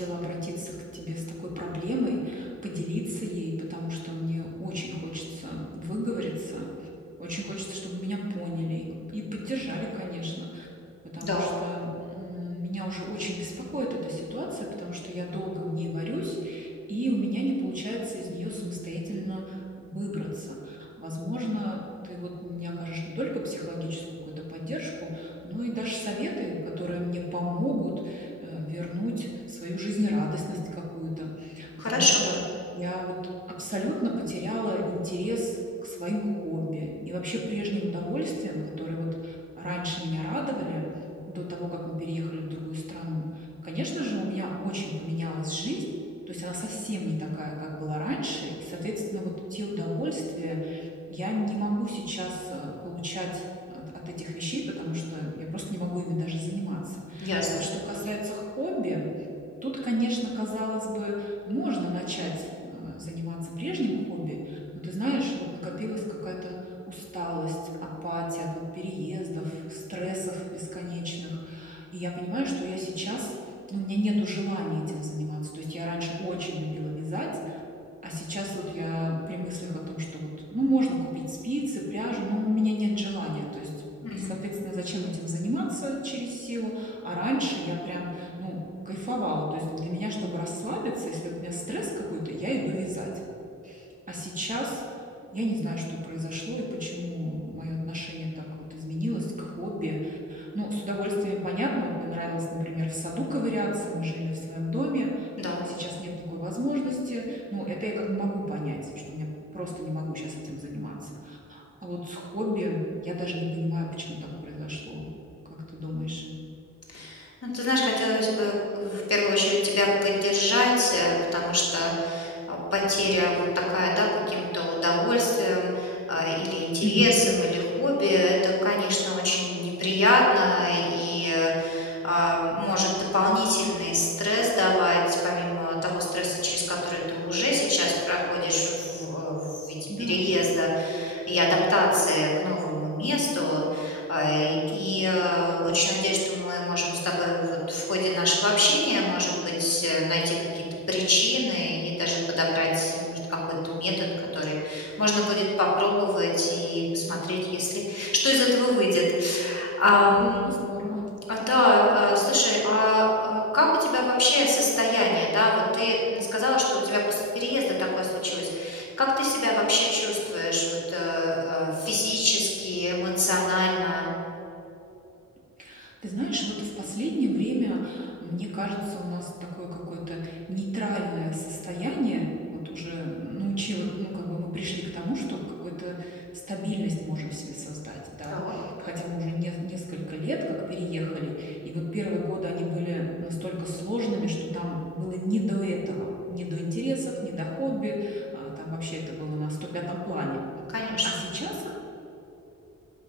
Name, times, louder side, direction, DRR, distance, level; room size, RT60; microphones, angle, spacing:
voice 1, 0.0-6.9 7.2-10.7 11.1-32.4 32.7-33.2 33.6-40.9 41.3-45.8 46.3-53.5 53.7-59.1 59.6-73.3 73.7-77.6 78.0-83.7 84.2-88.6 88.9-93.2 93.6-94.8 95.3-105.3 105.6-115.1 115.5-116.3 126.8-127.2 139.9-140.3 160.2-161.0 175.6-200.4 200.8-201.7, equal, 25° right, -3 dB, 2.1 m, -32 dB
voice 2, 31.8-32.2 57.2-57.6 84.0-84.3 105.4-105.6 116.9-153.4 153.6-154.1 154.3-160.5 161.3-174.1 188.3-188.5 200.7-201.1, left 1 dB, 55° left, -2 dB, 2.3 m, -24 dB
11.0 x 5.6 x 6.0 m, 3.0 s
wide cardioid pair, 90°, 30 cm